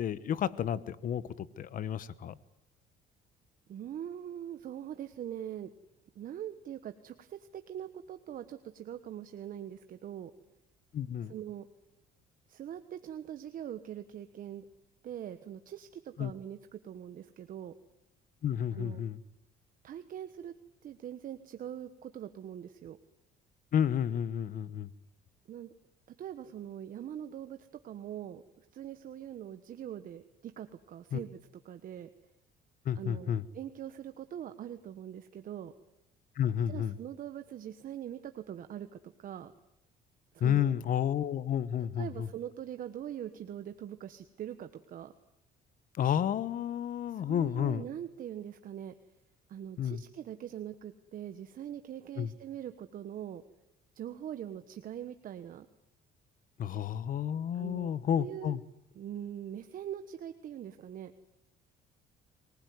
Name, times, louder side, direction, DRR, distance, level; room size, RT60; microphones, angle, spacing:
voice 1, 0.0-2.4 10.9-11.3 16.2-16.3 18.4-19.2 23.7-24.9 31.1-31.2 32.8-33.4 36.4-36.9 40.4-42.3 46.0-47.8 49.8-50.0 52.2-52.3 56.6-58.6, left 9 dB, 55° left, 18 dB, 1.2 m, -31 dB
voice 2, 3.7-5.7 6.1-10.3 11.2-11.7 12.5-14.7 15.0-17.7 18.7-19.0 19.8-20.5 20.8-23.0 25.5-25.7 26.2-27.6 27.8-32.1 32.9-35.7 36.7-39.5 40.3-40.8 41.8-45.1 47.1-48.9 49.5-53.4 53.9-55.7 57.5-58.6 58.9-61.1, right 10 dB, 55° right, 10 dB, 1.3 m, -42 dB
24.5 x 19.5 x 9.6 m, 0.88 s
cardioid pair, 110°, 17 cm